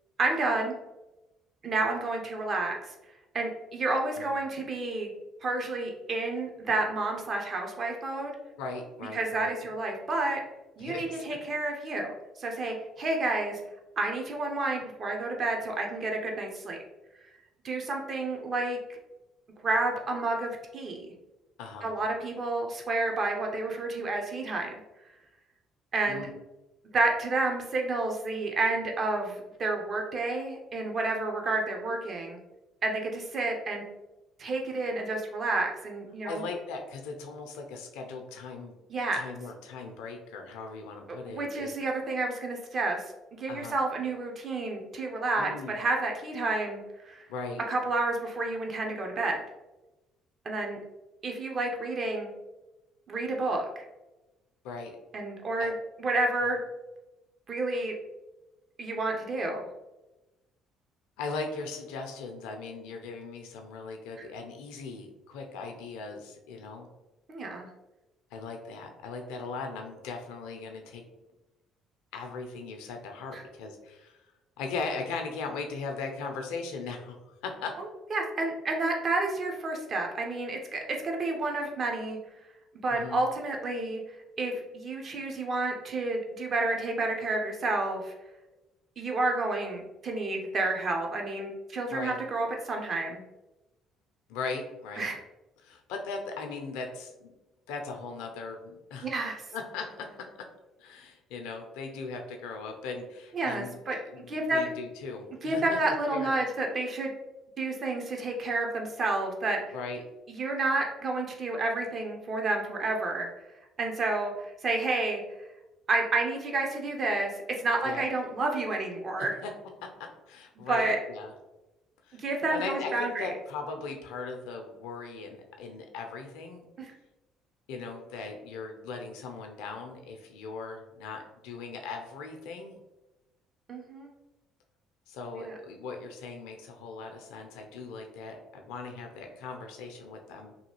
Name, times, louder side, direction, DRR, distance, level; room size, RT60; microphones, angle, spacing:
voice 1, 0.2-0.7 1.6-2.9 3.3-5.1 5.4-8.3 9.1-10.4 10.8-12.1 12.4-13.6 14.0-16.8 17.6-18.8 19.6-21.1 21.8-24.7 25.9-26.3 26.9-32.4 32.8-33.8 34.4-36.4 38.9-39.2 41.3-43.0 43.3-47.3 47.7-49.4 50.4-50.8 51.2-52.3 53.1-53.8 55.1-55.7 56.0-56.6 57.5-57.9 58.8-59.7 64.2-64.3 67.3-67.7 73.3-73.4 77.8-82.2 82.8-84.0 84.4-88.1 89.0-93.2 95.0-95.2 99.0-99.4 103.3-104.0 104.3-104.7 105.4-107.1 107.6-109.6 110.3-113.3 113.8-115.2 115.9-119.4 120.7-121.0 122.2-123.3 126.8-126.9 133.7-134.1 135.4-135.5, right 2 dB, 45° right, 2 dB, 0.7 m, -30 dB
voice 2, 8.6-9.5 10.8-11.2 21.6-21.9 26.1-26.3 36.2-38.8 39.1-41.7 43.5-43.8 45.4-45.8 47.3-47.6 54.6-55.0 55.6-55.7 56.4-56.5 61.2-66.9 68.3-71.0 72.1-74.2 74.6-77.8 82.9-83.2 91.9-92.2 94.3-95.1 95.6-97.3 97.7-99.1 99.5-100.3 100.8-105.8 106.1-106.3 109.7-110.0 117.8-118.0 119.2-119.5 120.0-121.3 122.0-122.2 122.5-126.7 127.7-132.8 135.1-140.5, left 4 dB, 75° left, 4 dB, 0.4 m, -39 dB
3.0 x 2.3 x 2.9 m, 1.0 s
hypercardioid pair, 55°, 0 cm